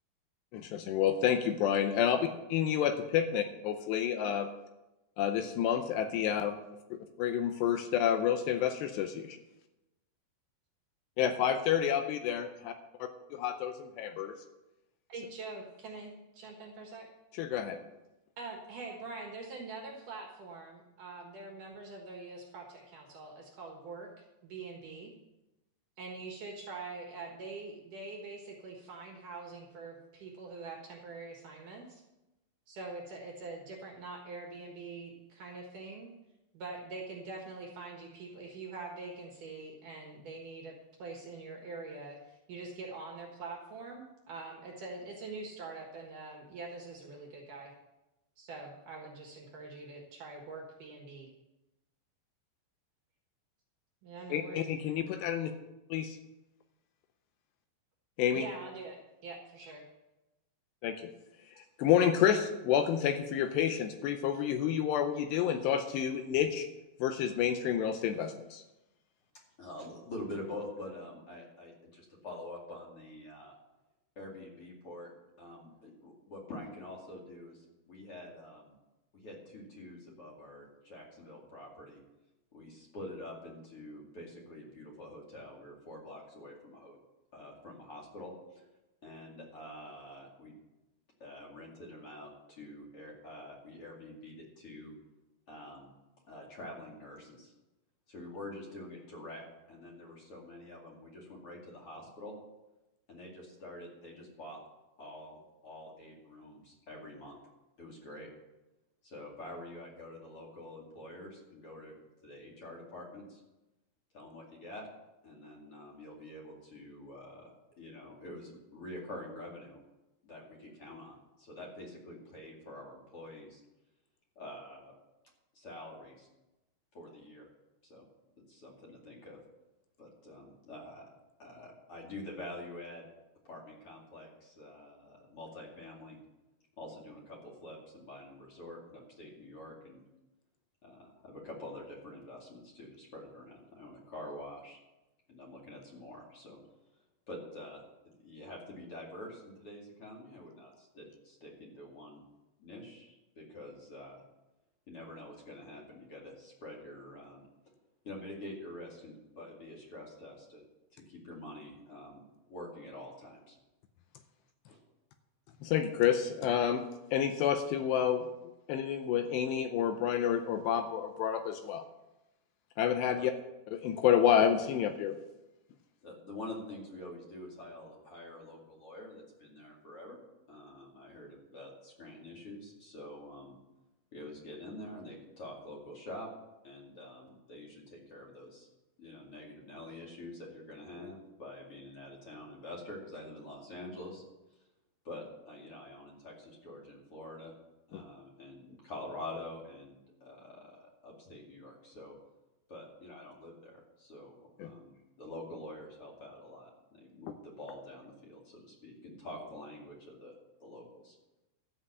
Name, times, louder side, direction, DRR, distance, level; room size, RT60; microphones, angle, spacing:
voice 1, 0.5-4.5 5.2-6.6 6.9-9.4 11.2-12.7 13.3-14.3 17.3-17.8 54.3-55.5 55.9-56.2 58.2-58.4 60.8-61.1 61.8-66.7 67.0-68.6 165.6-166.8 167.1-168.3 168.7-171.8 172.8-173.3 173.7-175.2 197.9-198.0 204.6-204.7, left 9 dB, 80° left, 7 dB, 2.7 m, -29 dB
voice 2, 15.1-17.1 18.4-25.1 26.0-32.0 32.7-36.1 36.5-47.7 48.4-51.3 54.0-54.7 58.3-59.8, right 3 dB, 60° right, 0 dB, 2.5 m, -44 dB
voice 3, 69.6-73.5 74.2-75.1 75.4-78.7 79.1-82.0 82.5-87.0 87.3-88.6 89.0-90.5 91.2-94.9 95.5-95.9 96.3-97.5 98.1-102.4 103.1-104.6 105.0-107.4 107.8-108.3 109.0-111.9 112.2-113.4 114.1-114.9 115.2-119.8 120.2-123.6 124.4-124.9 125.5-126.3 126.9-127.5 127.9-128.0 128.5-129.4 130.0-131.0 131.4-133.1 133.4-136.2 136.8-140.0 140.8-144.8 145.3-146.6 147.3-152.2 152.6-154.2 154.9-157.4 158.0-160.7 160.9-162.2 162.5-163.6 164.7-164.8 173.2-173.3 176.0-180.2 180.5-183.6 184.1-186.3 186.6-188.7 189.0-194.2 194.5-194.6 195.0-197.5 197.9-202.1 202.7-210.3 210.6-211.2, left 1 dB, 40° left, -2 dB, 2.6 m, -47 dB
13.5 x 6.0 x 7.9 m, 0.98 s
omnidirectional pair, 5.2 m